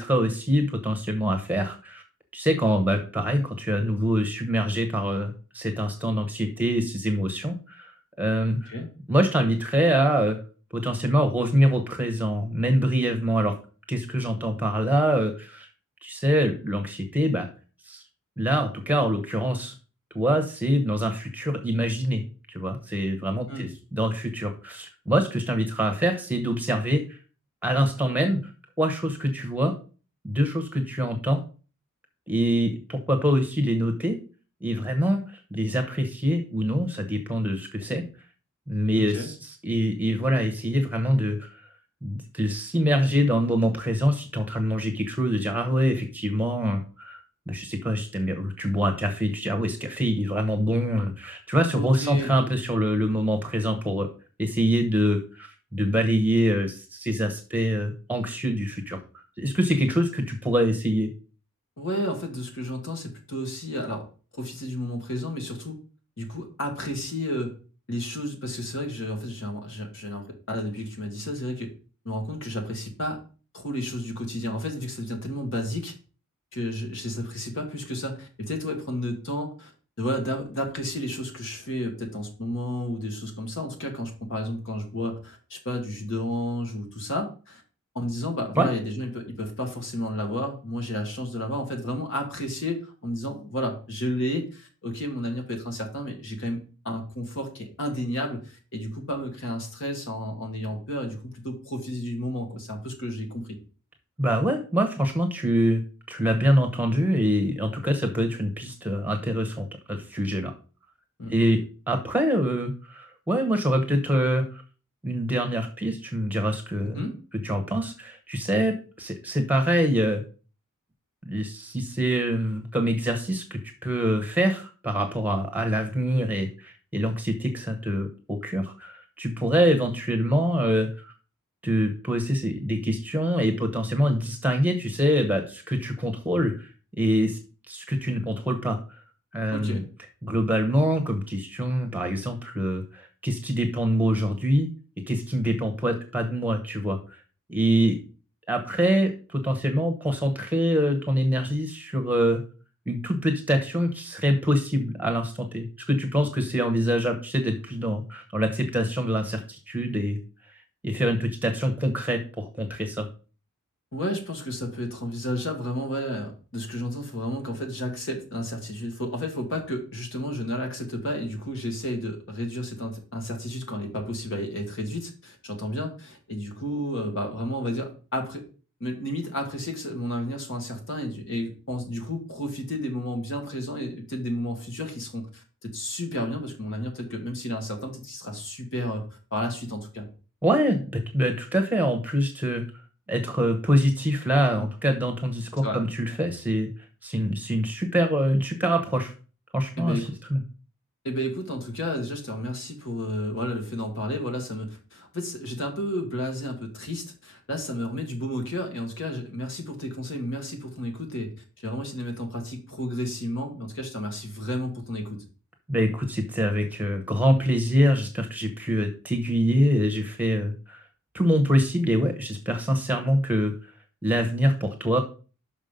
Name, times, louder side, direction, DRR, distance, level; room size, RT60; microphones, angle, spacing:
voice 1, 0.0-2.0 2.3-7.9 8.2-8.7 9.1-10.4 10.7-13.5 13.9-15.7 16.0-17.5 17.8-18.0 18.4-19.7 20.1-22.2 22.5-27.2 27.6-28.4 28.8-29.7 30.2-31.4 32.3-34.2 34.6-35.2 35.5-38.0 38.7-41.6 42.0-54.1 54.4-61.1 88.5-88.7 104.2-105.8 106.1-110.5 111.3-111.6 111.9-114.6 115.0-117.0 117.4-120.2 121.2-131.1 131.6-136.7 137.0-137.4 137.7-139.0 139.3-139.8 140.2-144.7 145.1-147.2 147.5-148.0 148.5-152.4 152.9-160.2 160.8-163.1 190.4-192.6 193.1-196.7 197.0-199.1 199.5-200.4 215.7-220.8 221.1-223.5 224.0-225.0, equal, 10° right, 5 dB, 1.0 m, -25 dB
voice 2, 8.5-8.9 23.5-23.7 39.0-39.3 51.7-52.3 61.8-64.1 64.4-65.8 66.2-67.5 67.9-71.7 72.1-73.2 73.5-75.9 76.5-79.7 80.0-87.6 88.0-103.6 111.2-111.3 116.9-117.2 139.5-139.8 163.9-178.4 178.8-189.0 189.3-190.1 195.6-195.8 199.8-200.0 201.0-211.3 211.6-215.2, equal, 60° left, 3 dB, 1.9 m, -32 dB
6.1 x 5.4 x 5.2 m, 0.36 s
head